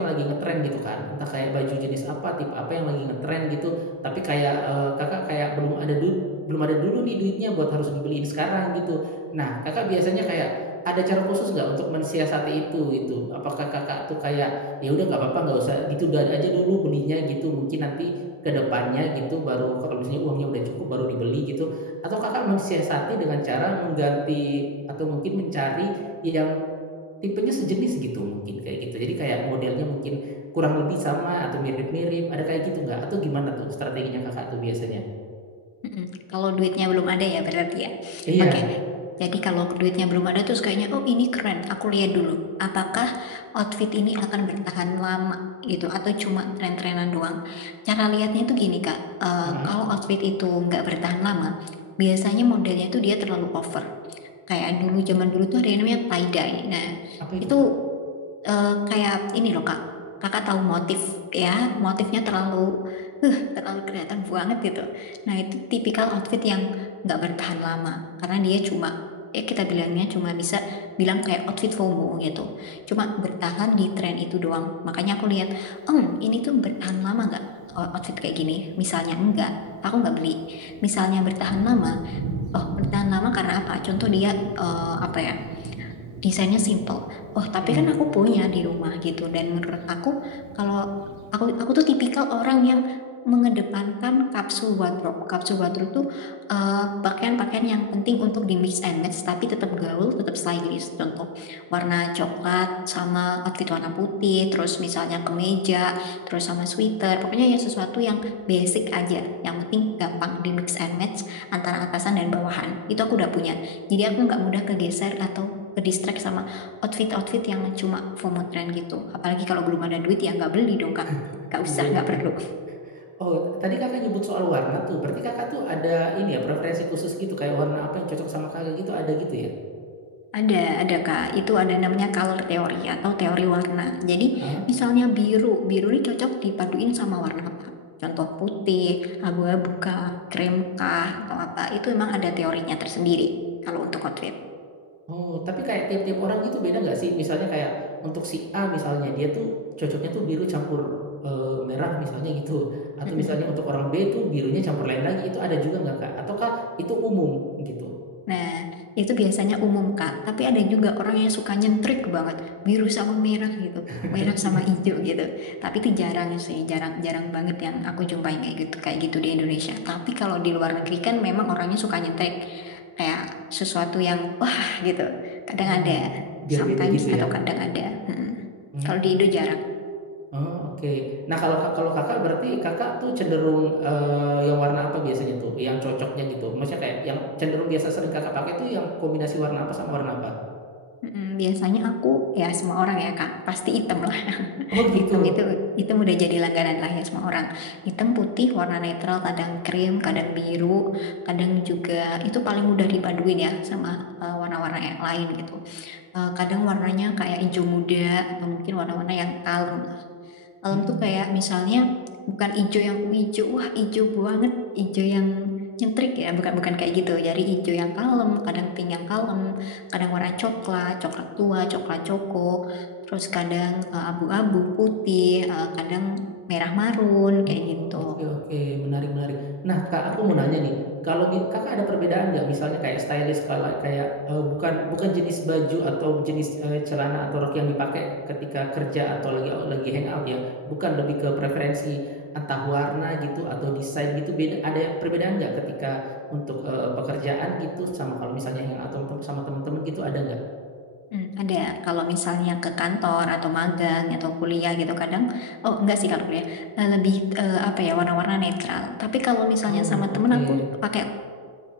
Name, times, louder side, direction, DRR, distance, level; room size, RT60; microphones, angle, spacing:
voice 1, 0.0-10.5 10.8-14.5 14.8-18.1 18.4-24.7 25.0-25.9 26.2-26.6 27.2-35.0 38.3-38.6 49.4-49.7 57.3-57.4 87.6-87.9 121.1-121.3 121.7-122.3 122.9-129.5 134.4-134.6 145.1-147.7 148.0-149.5 149.8-156.6 156.9-157.9 163.9-164.6 175.6-177.3 178.7-179.3 180.3-190.3 194.7-195.3 210.7-211.2 227.5-230.7 231.0-245.5 245.8-250.4 259.7-260.7, right 1 dB, 20° right, 0 dB, 0.5 m, -25 dB
voice 2, 35.9-38.3 38.5-38.6 39.2-45.4 45.6-51.7 52.0-53.9 54.5-57.2 57.5-57.7 58.4-59.8 60.2-65.4 65.7-68.9 69.3-77.4 77.7-79.5 79.8-82.2 82.5-85.9 86.2-90.9 91.4-93.0 93.2-121.0 121.5-122.5 130.3-137.7 138.0-143.3 143.6-144.3 153.2-153.4 158.3-158.7 159.0-176.2 176.5-178.4 178.8-179.6 191.1-195.6 195.9-210.0 210.6-211.9 212.3-214.5 214.8-215.5 215.8-226.2 226.5-228.2 230.3-230.7 251.1-261.0, left 6 dB, 90° left, 7 dB, 0.7 m, -24 dB
Thunder, 75.3-75.5 76.4-76.5 77.1-77.2 77.6-91.3, right 4 dB, 70° right, 0.7 m, -37 dB
7.9 x 4.7 x 2.9 m, 2.2 s
cardioid pair, 170°, 46 cm